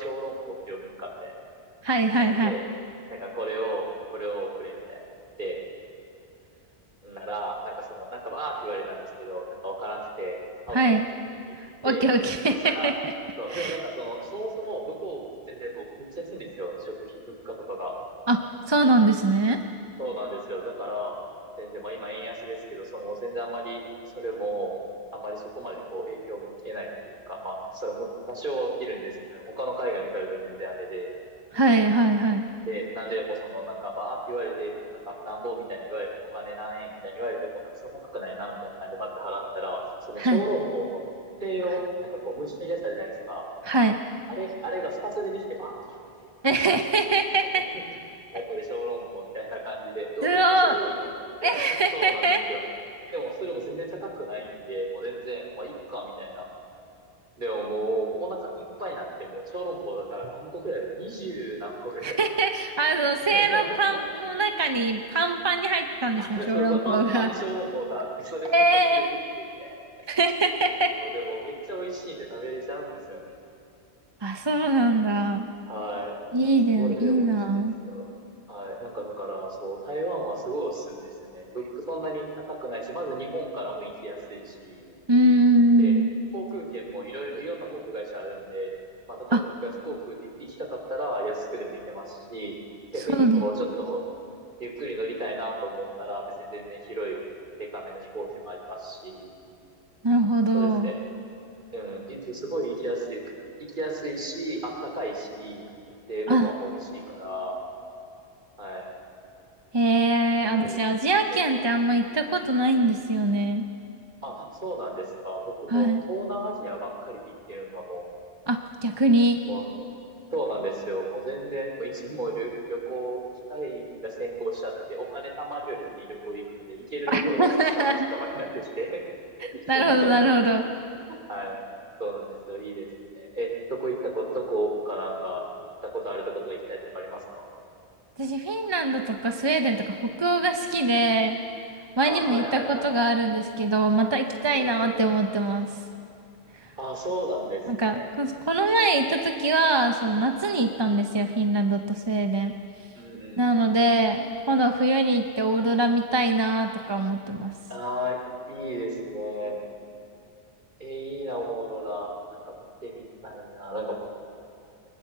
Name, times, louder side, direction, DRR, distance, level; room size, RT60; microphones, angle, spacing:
voice 1, 0.0-1.3 2.2-2.6 3.1-5.0 5.4-5.6 7.0-10.4 10.7-11.0 11.5-11.6 11.8-12.1 12.5-12.9 13.4-17.9 20.0-21.2 21.6-23.8 24.2-24.7 25.1-31.1 32.7-37.7 38.1-39.8 40.1-41.1 41.4-41.8 42.1-43.5 44.3-46.0 47.5-47.8 48.3-51.1 51.4-51.5 51.9-52.6 53.1-56.5 57.4-58.4 58.8-62.2 63.3-63.7 63.9-64.0 64.4-64.5 66.2-68.5 68.9-69.0 69.4-69.8 70.2-70.7 71.0-73.4 75.7-76.3 76.7-78.1 78.5-84.8 85.8-86.0 86.3-88.7 89.1-92.5 92.9-94.0 94.6-97.2 97.6-99.3 100.5-101.0 101.7-103.2 103.7-105.7 106.1-107.6 108.6-108.9 110.4-110.8 111.3-111.4 114.2-118.0 119.5-119.7 120.3-123.2 123.5-129.0 129.4-130.3 131.3-131.6 132.0-132.9 133.1-135.4 135.8-137.5 142.1-142.9 144.5-145.1 146.8-148.1 152.9-153.8 157.7-158.2 158.5-159.6 160.8-162.1 162.4-163.9, right 1 dB, 45° right, 0 dB, 3.5 m, -33 dB
voice 2, 1.8-2.6 10.7-11.1 11.8-13.1 13.5-13.8 18.3-19.6 31.5-32.5 40.2-40.4 43.7-44.0 46.4-47.7 50.2-50.8 51.4-52.4 62.0-67.3 68.5-69.1 70.1-70.9 74.2-75.5 76.3-77.7 85.1-86.1 89.3-89.4 93.1-93.4 100.0-100.9 106.3-106.5 109.7-113.6 115.7-116.0 118.5-119.4 127.1-128.1 129.4-130.6 138.2-141.4 142.0-145.8 147.7-152.6 153.4-157.6, right 2 dB, 25° right, 5 dB, 0.8 m, -23 dB
23.5 x 20.5 x 7.4 m, 2.6 s
omnidirectional pair, 1.2 m